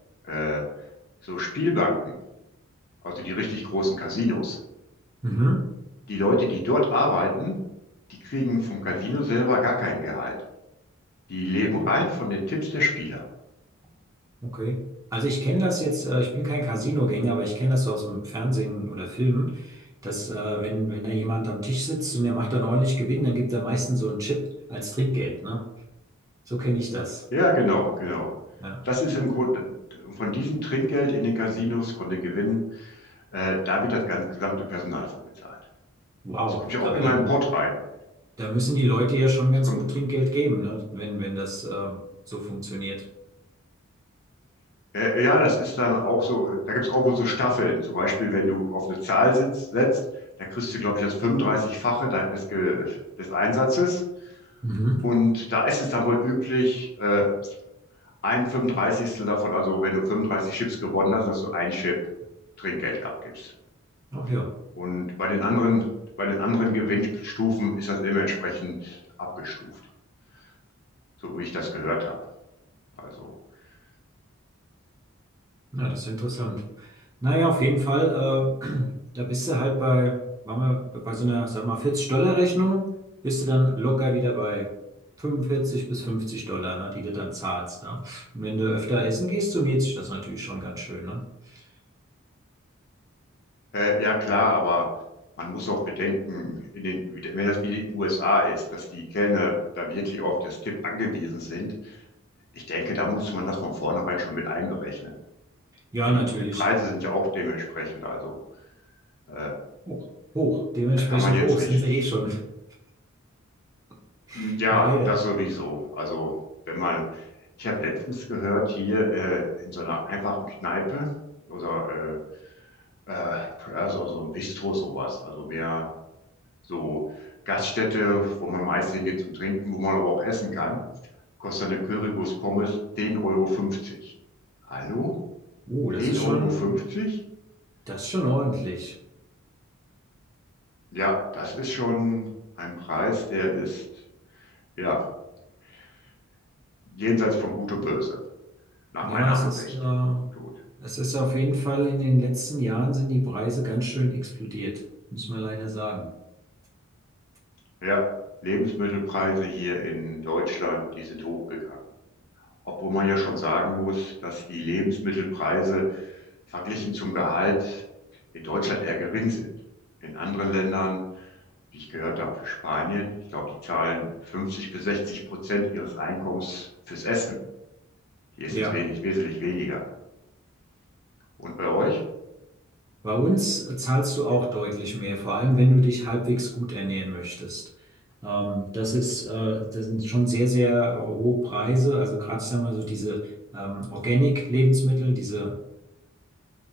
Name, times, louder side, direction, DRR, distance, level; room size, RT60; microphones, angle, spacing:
voice 1, 0.2-0.6 1.2-2.2 3.0-4.6 6.1-7.6 8.2-10.3 11.3-13.2 27.3-28.3 28.8-29.6 29.9-33.0 33.3-35.1 35.4-35.6 36.6-37.7 39.7-39.8 44.9-49.9 50.5-54.0 55.0-57.3 58.2-61.9 62.6-63.5 64.8-65.9 66.2-69.7 71.2-72.1 73.0-73.3 93.7-94.9 95.4-102.0 102.5-105.1 106.0-108.4 109.3-109.5 111.1-111.7 114.3-116.3 116.7-117.2 117.6-121.1 121.5-122.2 123.1-125.8 126.7-130.8 131.4-134.1 134.7-135.1 136.0-137.2 140.9-142.3 142.6-143.8 144.8-145.0 146.9-148.2 148.9-149.7 150.4-150.5 157.8-158.0 158.4-161.8 162.8-166.2 166.5-167.8 168.3-169.5 170.0-171.3 171.7-177.4 178.4-179.8 181.4-182.0, left 2 dB, 50° left, -1 dB, 0.5 m, -26 dB
voice 2, 5.2-5.6 11.7-11.9 14.4-14.8 15.1-25.6 26.5-27.2 28.6-28.8 36.2-37.3 38.4-42.0 42.3-43.0 54.6-55.0 64.1-64.5 75.7-76.9 77.2-80.2 80.4-82.9 83.2-84.7 85.2-91.2 91.5-91.6 105.9-106.6 109.9-110.0 110.3-112.4 114.3-115.1 135.7-136.6 137.9-138.9 149.0-150.2 150.8-154.8 155.1-156.1 178.5-178.8 183.0-187.6 188.2-195.7, equal, 15° right, -3 dB, 0.4 m, -25 dB
2.7 x 2.4 x 2.6 m, 0.88 s
head